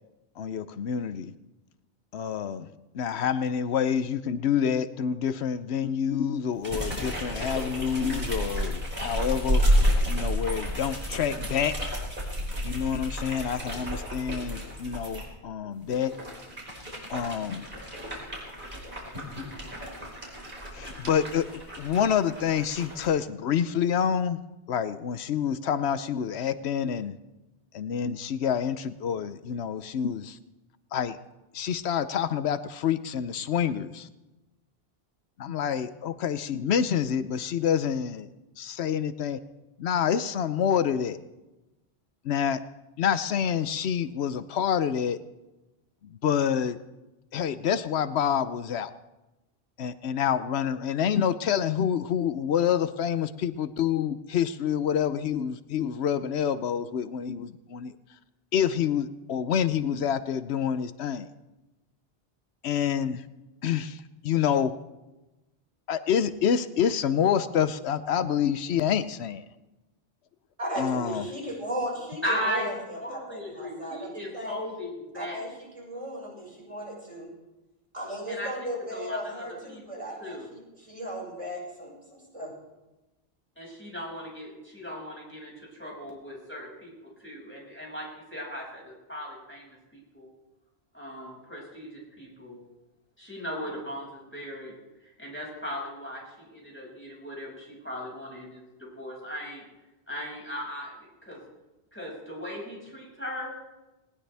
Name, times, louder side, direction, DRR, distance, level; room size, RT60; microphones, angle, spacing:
voice 1, 0.4-1.3 2.1-11.9 12.6-16.1 17.1-17.7 20.7-24.4 24.7-27.2 27.7-30.4 30.9-31.2 31.5-34.1 35.4-38.3 38.6-39.4 39.8-41.2 42.2-42.6 43.0-45.2 46.2-46.8 47.3-48.9 49.8-57.9 58.5-61.3 62.6-63.3 63.6-64.7 65.9-69.4 70.8-71.3, left 8 dB, 85° left, 12 dB, 1.0 m, -27 dB
sound 1, 6.6-15.3 15.8-23.1, equal, 50° right, 4.9 m, -31 dB
voice 2, 70.6-74.6 75.2-77.3 77.9-82.5, equal, 30° right, -3 dB, 5.9 m, -36 dB
voice 3, 72.2-72.7 73.0-75.4 78.3-78.5 78.9-80.5 83.6-86.9 87.2-90.3 90.9-92.6 93.2-94.8 95.0-99.6 100.1-100.9 101.2-101.4 101.9-103.6, equal, 10° left, -3 dB, 6.0 m, -37 dB
19.5 x 19.0 x 3.4 m, 1.0 s
omnidirectional pair, 1.1 m